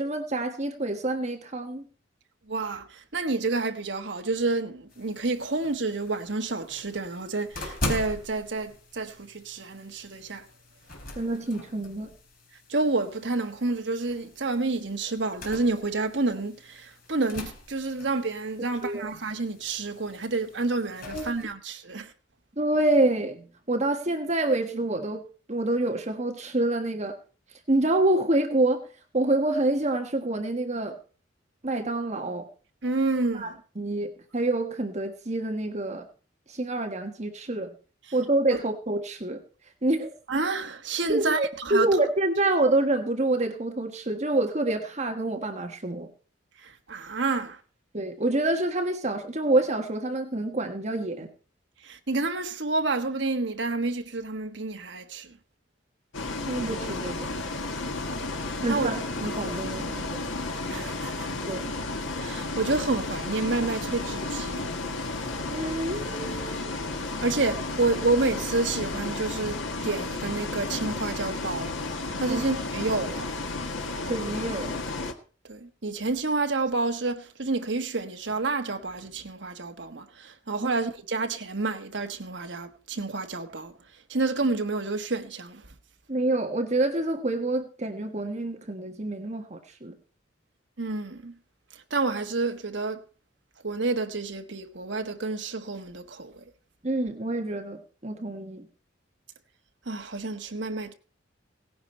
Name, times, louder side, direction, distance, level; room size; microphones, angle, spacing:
voice 1, 0.0-1.9 11.1-12.1 18.8-19.0 21.0-21.3 22.6-25.2 25.5-27.2 27.7-28.9 29.1-31.0 31.6-32.5 33.3-33.5 33.8-36.1 36.5-37.7 38.1-39.4 39.8-40.1 41.1-46.1 47.9-51.3 56.5-57.3 58.6-60.2 61.5-61.7 65.5-66.7 72.3-72.4 74.1-74.8 80.6-80.7 86.1-89.9 96.8-98.7, right 2 dB, 35° right, 1.5 m, -27 dB
voice 2, 2.5-10.5 12.7-22.1 32.8-33.6 38.5-38.6 40.3-41.9 46.6-47.6 51.8-55.4 57.9-58.2 58.5-58.9 60.7-61.3 62.2-64.7 67.2-71.7 72.2-73.3 75.4-83.7 84.1-85.6 90.8-91.3 91.7-93.0 93.6-96.5 99.9-100.9, right 3 dB, 65° right, 1.3 m, -29 dB
sound 1, 4.9-21.4, left 1 dB, 50° left, 3.6 m, -42 dB
Bus, 56.1-75.1, left 2 dB, 80° left, 1.6 m, -33 dB
17.5 x 10.0 x 4.4 m
head